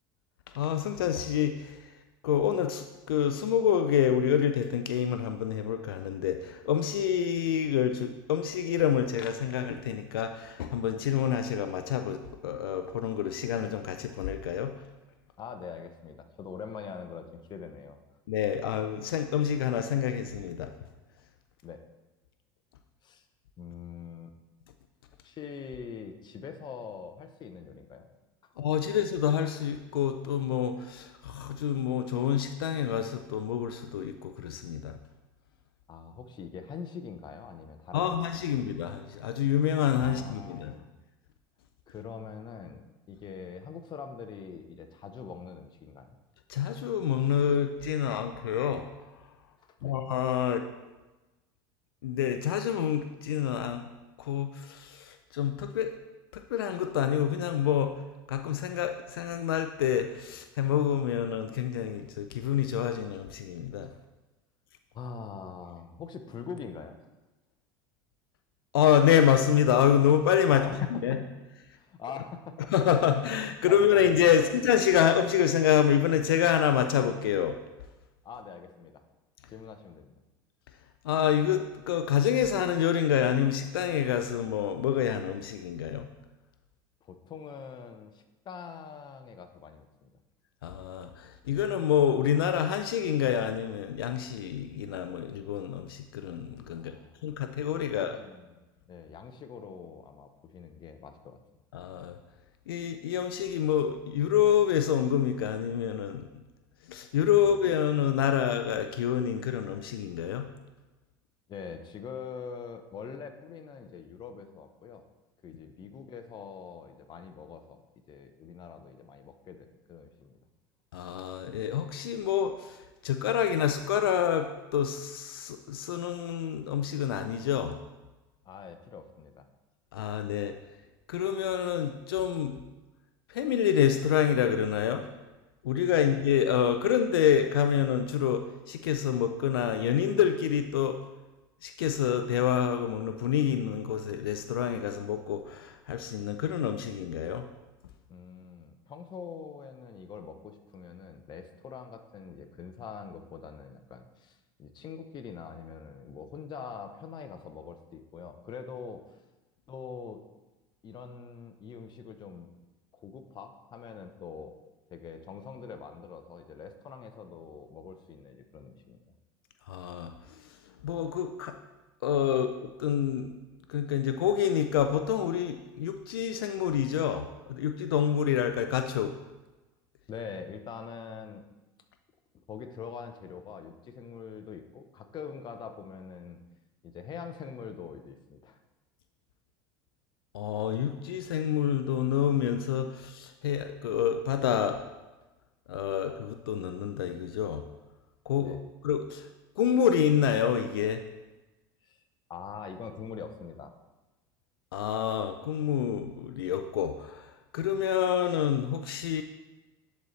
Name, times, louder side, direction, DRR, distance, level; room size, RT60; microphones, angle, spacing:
voice 1, 0.5-1.9 2.2-14.7 18.3-20.7 28.6-35.0 37.9-40.8 46.5-48.8 49.8-50.7 52.0-53.9 54.2-55.9 56.3-57.9 58.3-63.9 68.7-71.2 72.7-77.6 81.0-86.1 90.6-96.9 97.2-98.2 101.7-102.2 102.7-106.3 106.9-110.5 120.9-127.8 129.9-130.6 131.1-132.6 133.3-135.1 135.6-141.0 141.6-147.5 169.7-170.1 170.8-171.6 172.0-173.3 173.7-179.1 190.3-194.8 195.7-197.6 198.3-198.6 198.8-199.3 199.6-201.0 204.7-207.3 207.5-209.2, left 9 dB, 90° left, 8 dB, 0.4 m, -27 dB
voice 2, 15.4-18.0 21.6-21.8 23.0-23.3 23.6-24.4 25.2-28.1 35.9-38.5 40.0-41.0 41.9-46.2 49.6-50.0 63.9-64.0 64.9-67.0 70.5-71.2 71.7-72.7 73.7-74.6 78.2-79.0 79.5-80.1 87.0-90.1 96.7-97.2 97.8-101.4 107.3-107.4 111.5-115.0 115.4-117.8 118.1-120.4 128.5-129.5 148.1-159.0 159.7-160.2 160.8-162.5 162.9-164.6 164.9-169.0 180.1-181.4 182.5-186.4 186.8-188.6 198.4-198.6 201.8-202.0 202.3-203.7, left 6 dB, 40° left, 7 dB, 0.8 m, -43 dB
10.5 x 4.1 x 3.2 m, 1.1 s
hypercardioid pair, 85°, 12 cm